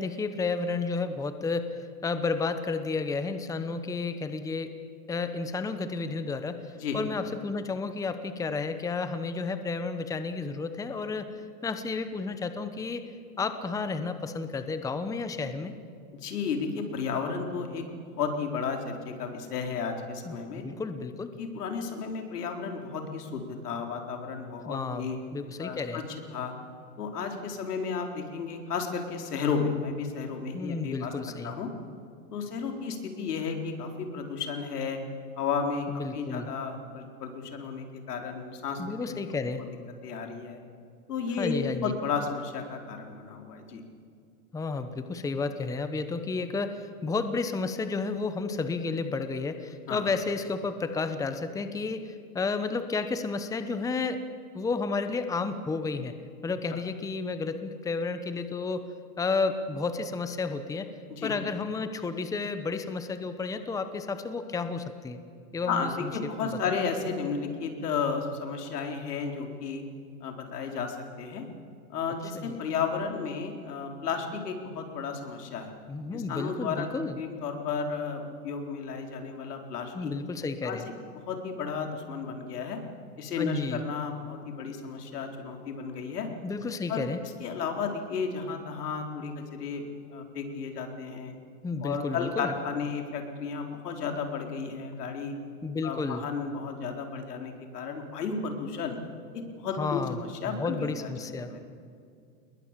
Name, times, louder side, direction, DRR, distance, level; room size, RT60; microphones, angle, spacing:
voice 1, 0.0-4.7 5.1-13.1 13.4-15.7 20.3-20.4 20.6-21.4 24.7-26.0 30.5-31.5 35.9-36.5 38.8-39.7 41.4-41.9 44.5-54.3 54.5-56.1 56.4-60.9 61.2-65.2 65.5-66.1 66.4-66.8 72.3-72.6 75.9-77.2 79.9-80.9 83.4-83.8 86.4-87.2 91.6-92.5 95.6-96.2 99.8-100.2 100.4-101.5, left 4 dB, 5° left, 10 dB, 1.0 m, -32 dB
voice 2, 16.1-17.9 18.2-20.6 21.4-25.2 25.6-26.1 26.3-26.5 27.0-31.7 32.3-35.0 35.4-39.2 39.6-39.7 40.0-40.6 41.1-41.6 41.8-43.8 49.9-50.0 61.1-61.3 65.7-69.8 70.2-71.5 71.9-75.7 76.1-76.9 77.2-80.1 80.6-82.8 83.2-86.3 86.9-89.8 90.1-91.4 91.8-95.4 95.8-99.0 99.3-101.1 101.5-101.6, left 5 dB, 85° left, 4 dB, 4.4 m, -33 dB
29.5 x 21.5 x 7.6 m, 2.4 s
supercardioid pair, 140°, 46 cm